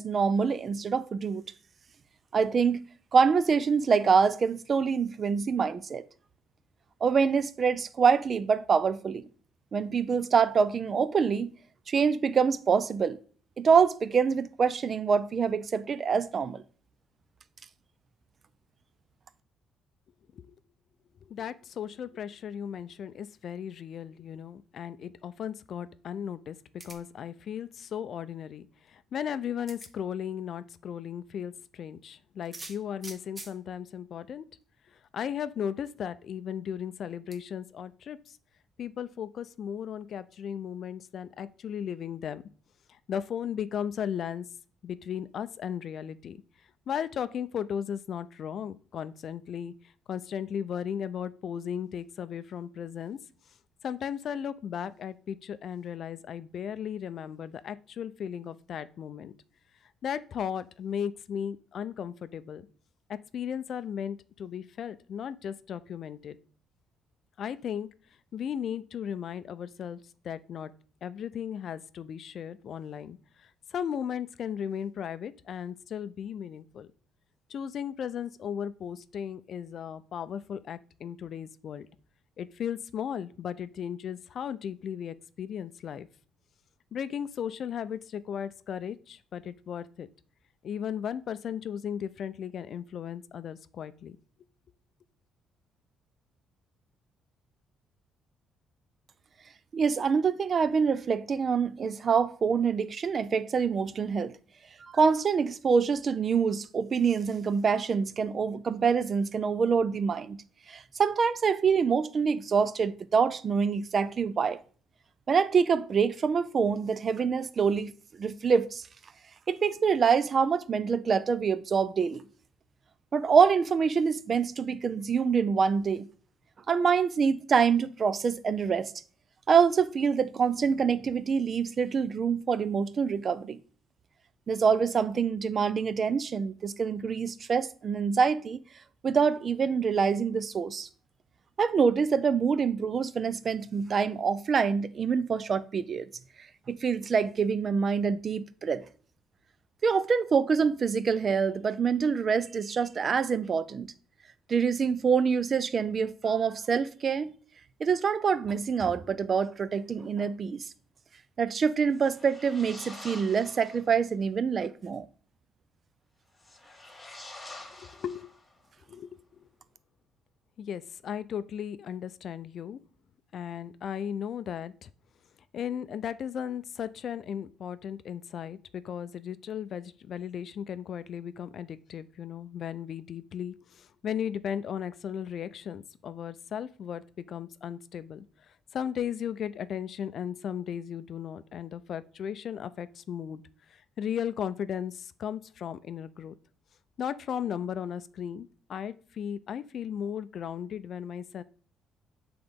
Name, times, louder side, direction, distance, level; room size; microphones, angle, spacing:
voice 1, 0.0-1.4 2.3-2.8 3.1-6.1 7.0-9.2 9.7-11.5 11.9-13.2 13.6-16.6 99.7-104.4 104.8-110.4 110.7-114.6 115.3-118.8 119.5-122.2 123.1-126.1 126.7-128.9 129.5-133.6 134.5-138.6 139.0-140.9 141.6-146.1 146.7-148.8 149.8-153.9 154.5-157.3 157.8-160.6 161.4-165.1, right 6 dB, 40° right, 0.4 m, -25 dB
voice 2, 21.3-26.6 26.8-34.4 34.9-38.4 38.8-42.4 42.9-44.5 44.8-46.4 46.9-49.7 50.1-53.2 53.8-59.3 60.0-62.7 63.1-66.4 67.4-67.9 68.3-70.0 70.2-70.7 71.0-76.9 77.5-81.9 82.4-86.1 86.9-90.1 90.6-94.2 167.8-168.3 168.9-169.5 170.6-172.8 173.3-174.9 175.5-193.4 193.7-196.3 197.0-201.4, left 8 dB, 55° left, 0.4 m, -36 dB
sound 1, 26.8-27.2 28.9-29.0 29.7-29.9 32.4-33.6 34.6-34.7 35.0-35.1 37.3-37.4, right 2 dB, 20° right, 0.9 m, -44 dB
sound 2, 161.9-164.0 166.3-168.7, left 2 dB, 20° left, 1.7 m, -47 dB
7.8 x 3.8 x 3.6 m
cardioid pair, 115°, 0 cm